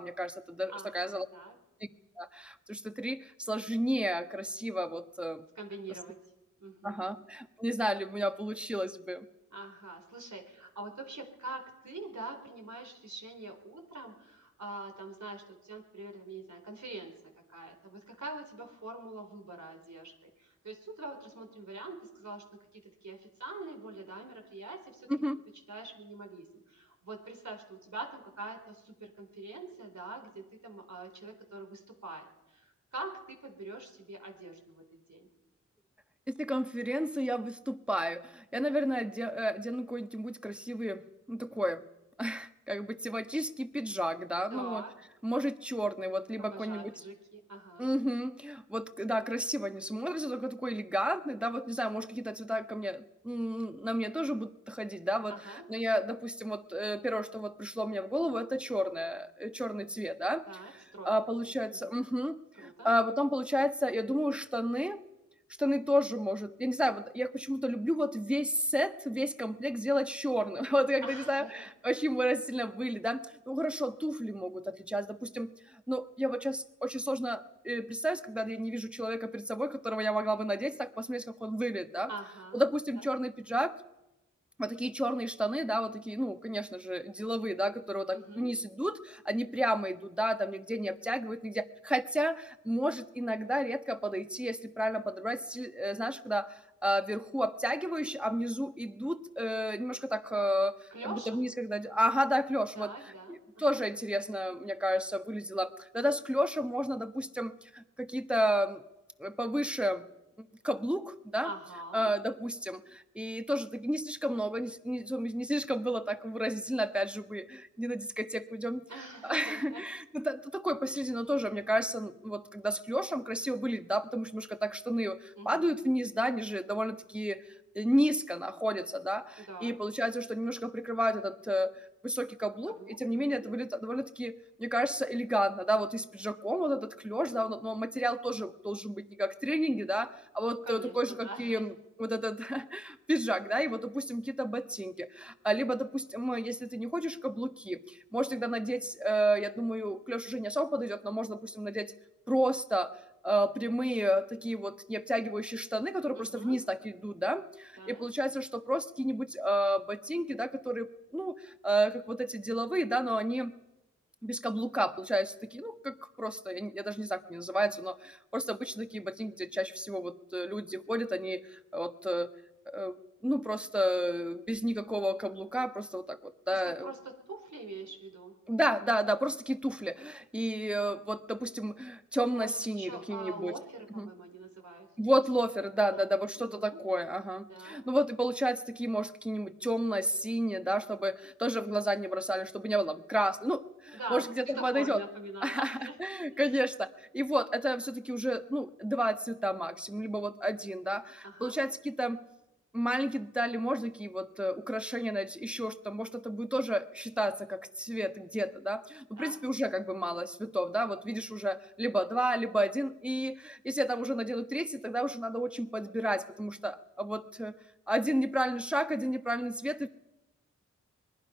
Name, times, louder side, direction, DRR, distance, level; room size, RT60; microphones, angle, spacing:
voice 1, 0.0-1.3 2.2-5.4 6.8-9.2 25.1-25.4 36.3-41.0 41.3-41.8 42.2-44.8 45.2-46.9 47.8-60.5 61.0-65.0 65.6-82.1 82.5-83.7 84.6-100.8 101.0-108.8 109.2-110.1 110.4-111.5 111.9-118.8 119.2-127.5 127.7-141.7 142.0-151.9 152.3-153.0 153.2-163.5 164.2-172.3 172.7-176.9 178.5-183.5 183.9-184.1 185.0-195.0 195.4-202.2 202.7-217.6 217.9-219.9, equal, 5° right, 9 dB, 1.3 m, -32 dB
voice 2, 0.7-1.5 5.5-6.2 6.6-7.1 9.5-17.1 17.5-22.4 22.7-25.1 25.7-35.3 44.5-44.9 46.4-47.9 55.3-55.6 60.5-61.1 61.7-62.0 62.5-62.9 71.0-71.7 82.1-82.7 83.0-83.1 88.1-88.5 100.9-101.5 102.7-103.8 111.4-112.1 118.9-119.8 125.4-125.8 129.4-129.8 132.7-133.5 140.6-141.6 156.1-156.6 157.8-158.0 176.5-178.4 182.3-184.9 185.6-186.0 186.4-186.8 187.5-187.8 193.9-196.0 196.4-196.6 201.2-201.6 209.2-209.4, right 2 dB, 65° right, 3 dB, 4.4 m, -44 dB
25.0 x 21.5 x 5.5 m, 0.94 s
wide cardioid pair, 65°, 31 cm